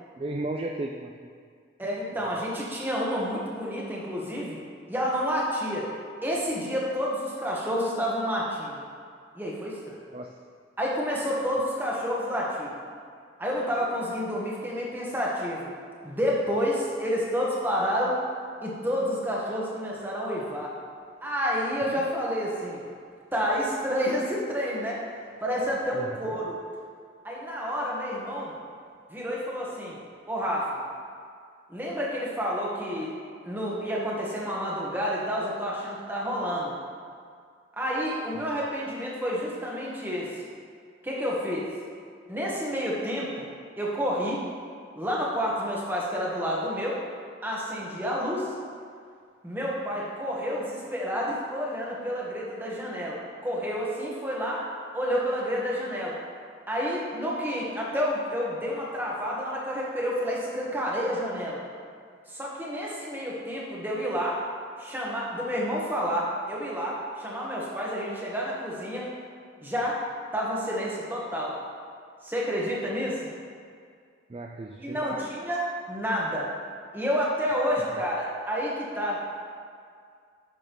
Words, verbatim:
Meu irmão já teve uma. É, então, a gente tinha uma muito bonita, inclusive, e ela não latia. Esse dia todos os cachorros estavam latindo. E aí foi estranho. Nossa. Aí começou todos os cachorros latindo. Aí eu não estava conseguindo dormir, fiquei meio pensativo. Depois eles todos pararam e todos os cachorros começaram a uivar. Aí eu já falei assim, tá estranho esse trem, né? Parece até um couro. Aí na hora meu irmão virou e falou assim, ô Rafa, lembra que ele falou que não ia acontecer uma madrugada e tal, eu tô achando que tá rolando. Aí o meu arrependimento foi justamente esse. O que que eu fiz? Nesse meio tempo eu corri lá no quarto dos meus pais, que era do lado do meu, acendi a luz, meu pai correu desesperado e ficou olhando pela greta da janela. Correu assim, foi lá, olhou pela greta da janela. Aí, no que, até eu, eu dei uma travada, na hora que eu recuperei, eu falei, escancarei a janela. Só que nesse meio tempo de eu ir lá, chamar, do meu irmão falar, eu ir lá, chamar meus pais, a gente chegar na cozinha, já estava um silêncio total. Você acredita nisso? Não acredito. E não tinha nada. E eu até hoje, cara, aí que tá.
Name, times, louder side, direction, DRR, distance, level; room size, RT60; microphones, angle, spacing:
voice 1, 0.2-1.1 2.1-2.2 10.1-10.4 25.9-26.3 74.3-75.5, right 2 dB, 30° right, 1 dB, 0.3 m, -35 dB
voice 2, 1.8-4.6 4.9-5.9 6.2-8.8 9.3-10.0 10.8-12.8 13.4-15.7 16.0-18.1 18.6-20.7 21.2-22.8 23.3-25.0 25.4-26.6 27.2-28.5 29.1-30.0 30.3-30.8 31.7-33.2 33.4-36.7 37.8-40.3 41.0-41.7 42.3-43.5 43.8-44.4 45.0-47.0 47.4-48.5 49.4-54.7 54.9-56.2 56.7-61.6 62.3-64.4 64.8-69.1 69.6-70.0 70.3-71.5 72.2-73.2 74.8-75.6 75.9-76.5 76.9-79.2, equal, 10° right, -4 dB, 1.2 m, -29 dB
10.0 x 6.4 x 3.0 m, 2.2 s
head